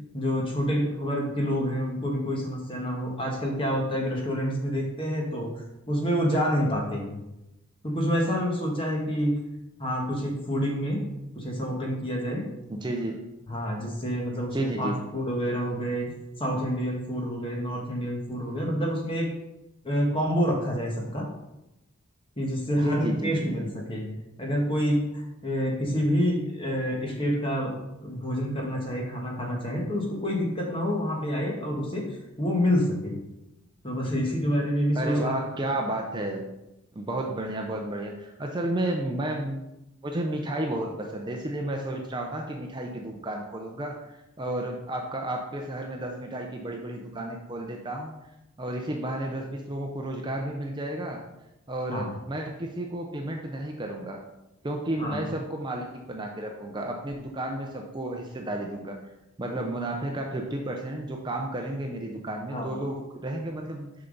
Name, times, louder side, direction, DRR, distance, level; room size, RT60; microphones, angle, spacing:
voice 1, 0.1-7.2 7.8-9.3 9.8-11.0 11.3-12.5 13.5-16.1 16.4-19.3 19.8-21.3 22.4-24.1 24.4-32.1 32.4-33.2 33.8-35.7 51.9-52.1 55.0-55.2 62.5-62.8, equal, 25° left, -1 dB, 1.4 m, -28 dB
voice 2, 12.7-13.2 14.5-15.0 22.8-23.6 34.9-36.4 36.9-39.7 40.0-48.1 48.6-51.2 51.7-54.2 54.6-59.0 59.4-63.9, right 1 dB, 20° right, 1 dB, 0.5 m, -32 dB
6.7 x 5.8 x 3.9 m, 0.92 s
head